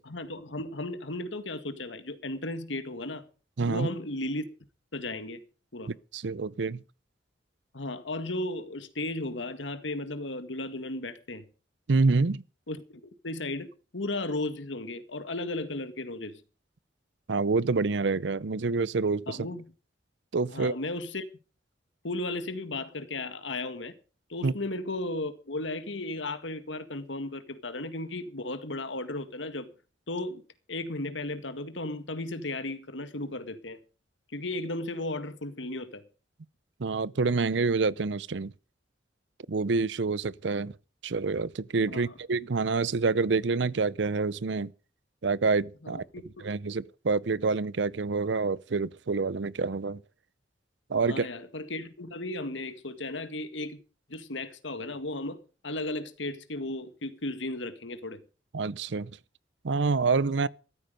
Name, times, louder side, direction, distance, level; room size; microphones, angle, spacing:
voice 1, 0.0-3.2 3.7-4.5 4.9-5.4 5.7-5.9 7.7-11.4 12.7-13.7 13.9-16.3 19.3-19.7 20.5-21.2 22.0-23.9 24.3-29.7 30.1-30.4 30.7-33.8 34.3-36.0 41.9-42.1 45.8-46.5 51.0-53.8 54.1-58.2, left 2 dB, 85° left, 2.0 m, -35 dB
voice 2, 3.6-3.9 5.9-6.8 11.9-12.4 17.3-19.5 20.3-20.8 24.4-24.5 36.8-38.5 39.5-40.7 41.0-44.7 45.2-46.0 46.4-50.0 50.9-51.3 58.5-59.1 59.6-60.5, right 4 dB, 70° right, 0.6 m, -27 dB
14.5 x 13.5 x 5.1 m
head